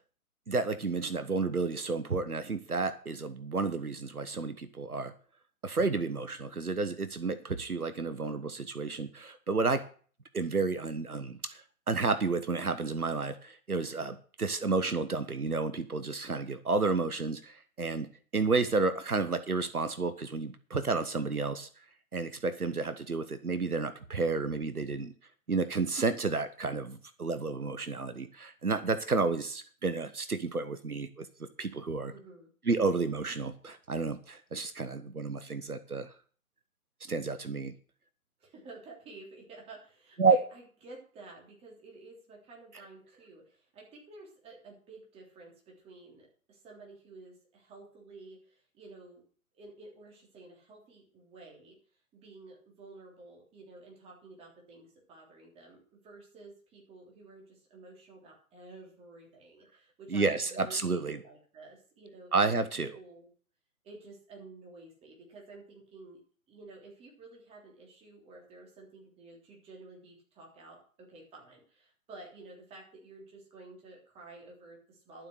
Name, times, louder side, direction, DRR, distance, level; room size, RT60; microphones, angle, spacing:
voice 1, 0.5-5.1 5.6-9.8 10.3-18.1 18.3-21.7 22.1-25.1 25.5-32.1 32.6-36.1 37.0-37.7 40.2-40.4 60.1-61.2 62.3-63.0, right 4 dB, 80° right, 12 dB, 1.2 m, -31 dB
voice 2, 32.1-32.5 38.4-49.2 49.5-51.7 52.1-63.3 63.8-66.2 66.5-75.3, right 3 dB, 15° right, -1 dB, 3.4 m, -52 dB
12.0 x 7.6 x 6.6 m, 0.44 s
figure-of-eight pair, 130°, 44 cm